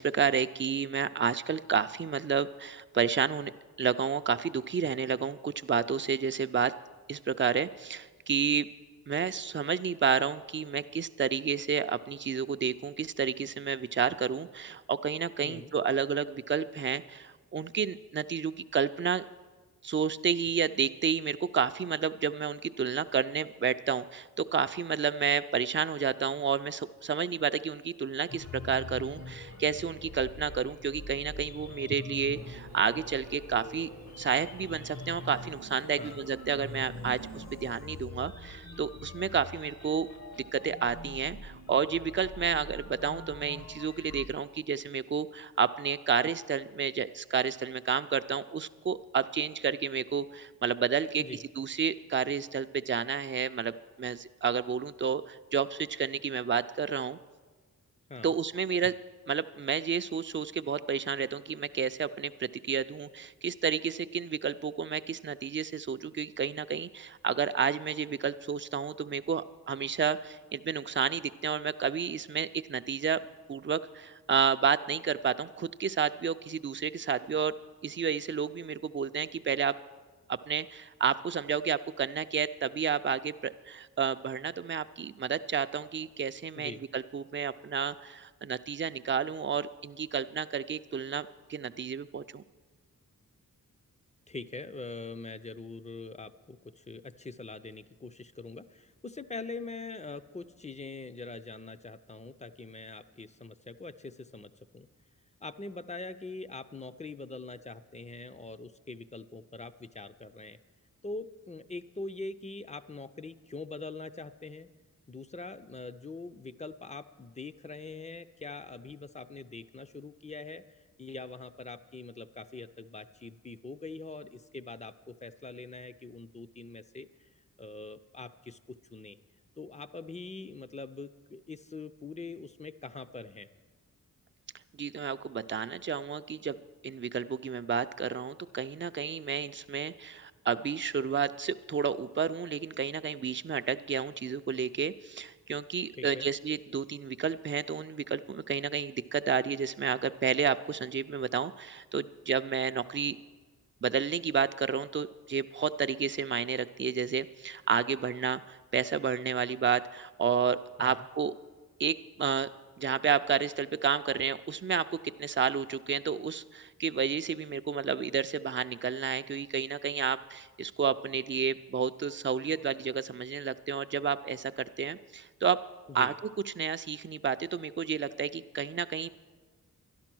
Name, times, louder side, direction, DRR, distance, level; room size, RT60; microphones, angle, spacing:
voice 1, 0.0-3.5 3.8-6.7 7.1-8.7 9.1-19.2 19.8-33.9 34.2-40.1 40.4-57.2 58.2-58.9 59.3-73.2 73.5-77.5 77.8-79.7 80.3-92.4 134.8-136.6 136.8-153.2 153.8-161.3 161.8-162.5 162.8-175.6 175.9-179.1, right 7 dB, 35° right, 13 dB, 0.4 m, -30 dB
sound 1, 28.3-44.3, left 3 dB, 50° left, 0.9 m, -44 dB
sound 2, 32.3-37.7, right 7 dB, 80° right, 0.6 m, -51 dB
voice 2, 94.3-104.9 105.4-110.6 111.0-114.7 115.1-120.6 121.0-127.3 127.6-129.2 129.6-133.5 146.0-146.3 160.8-161.0 175.9-176.1, left 3 dB, 20° left, 12 dB, 0.5 m, -43 dB
11.5 x 11.5 x 6.1 m, 1.4 s
cardioid pair, 65°, 35 cm